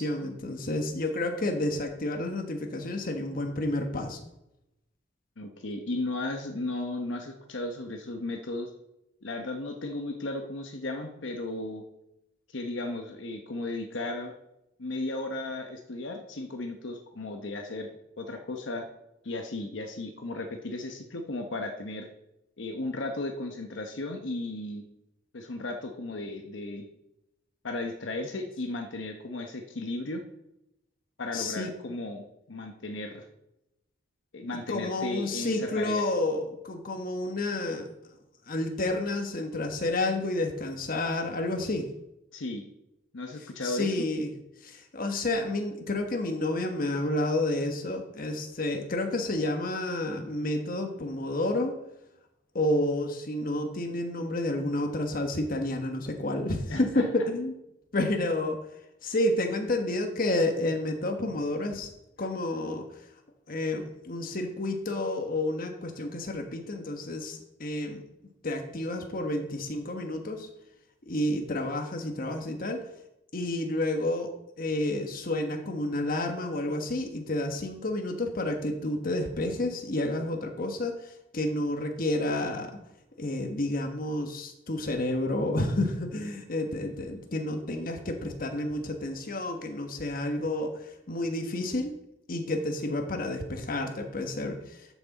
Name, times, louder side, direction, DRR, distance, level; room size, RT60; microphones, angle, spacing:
voice 1, 0.0-4.2 31.3-31.7 34.7-37.9 38.5-41.9 43.6-44.3 44.6-51.7 52.5-57.6 57.9-58.6 59.0-61.9 62.2-62.8 63.5-68.0 68.4-70.5 71.1-72.8 73.3-82.8 83.2-91.9 92.3-94.8, left 1 dB, 45° left, 5 dB, 1.2 m, -30 dB
voice 2, 5.4-8.7 9.2-11.8 12.5-14.3 14.8-18.9 19.2-22.1 22.6-24.9 25.3-26.9 27.6-30.2 31.2-33.2 34.3-36.1 42.3-42.7 43.1-43.9 56.7-57.1, left 2 dB, 70° left, 4 dB, 0.9 m, -35 dB
13.0 x 6.1 x 4.1 m, 0.88 s
head